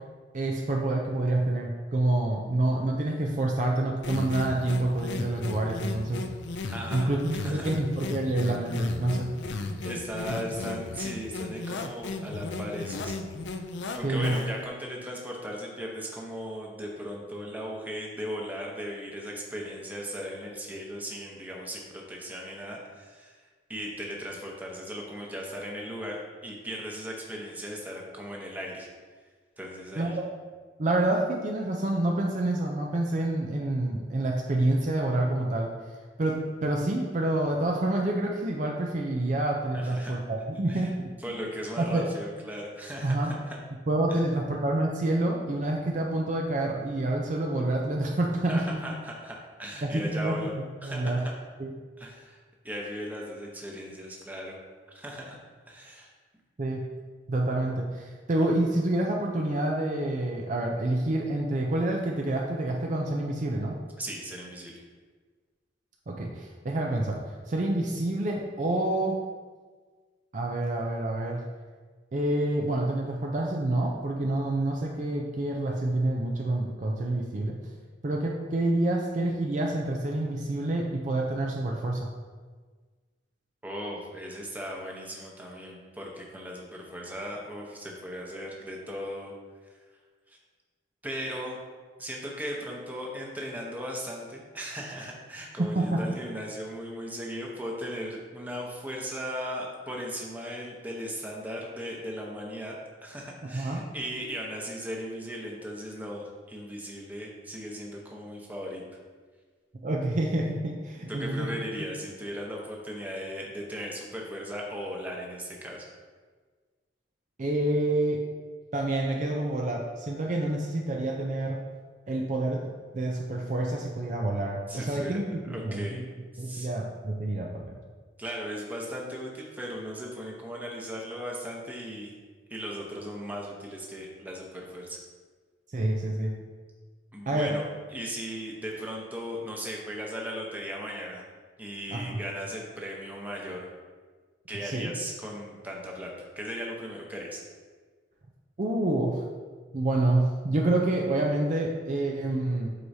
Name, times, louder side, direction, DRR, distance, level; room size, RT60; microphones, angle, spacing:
voice 1, 0.3-6.2 6.9-9.3 14.0-14.4 30.0-30.3 30.8-35.7 36.2-40.9 41.2-41.3 41.8-42.1 43.0-43.3 43.9-48.8 49.8-50.4 50.8-51.2 51.6-51.7 56.6-56.9 57.3-63.8 66.1-67.2 67.5-69.2 70.3-71.4 72.1-77.6 78.0-82.1 95.7-96.0 103.5-103.8 109.8-111.5 117.4-118.2 118.7-121.6 122.1-126.0 126.4-127.8 135.7-136.3 137.3-137.5 141.9-142.2 144.6-144.9 148.6-149.2 149.7-152.7, right 1 dB, 45° right, 0 dB, 0.5 m, -28 dB
sound 1, 4.0-14.7, left 3 dB, 75° left, 0.4 m, -35 dB
voice 2, 6.7-7.1 7.4-7.7 9.8-13.1 13.9-28.9 29.6-30.2 39.7-40.1 40.7-40.8 41.2-43.6 44.1-44.2 48.5-50.6 50.8-51.3 52.0-52.4 52.6-54.6 54.9-55.4 55.7-56.1 64.0-64.8 83.6-89.3 90.3-90.4 91.0-91.6 92.0-102.8 103.0-108.8 111.1-115.9 124.7-125.2 125.5-126.0 126.3-126.7 128.2-132.1 132.5-135.0 137.1-137.6 137.9-141.2 141.6-143.7 144.5-147.4, equal, 10° right, -2 dB, 0.9 m, -37 dB
7.8 x 4.7 x 2.8 m, 1.5 s
head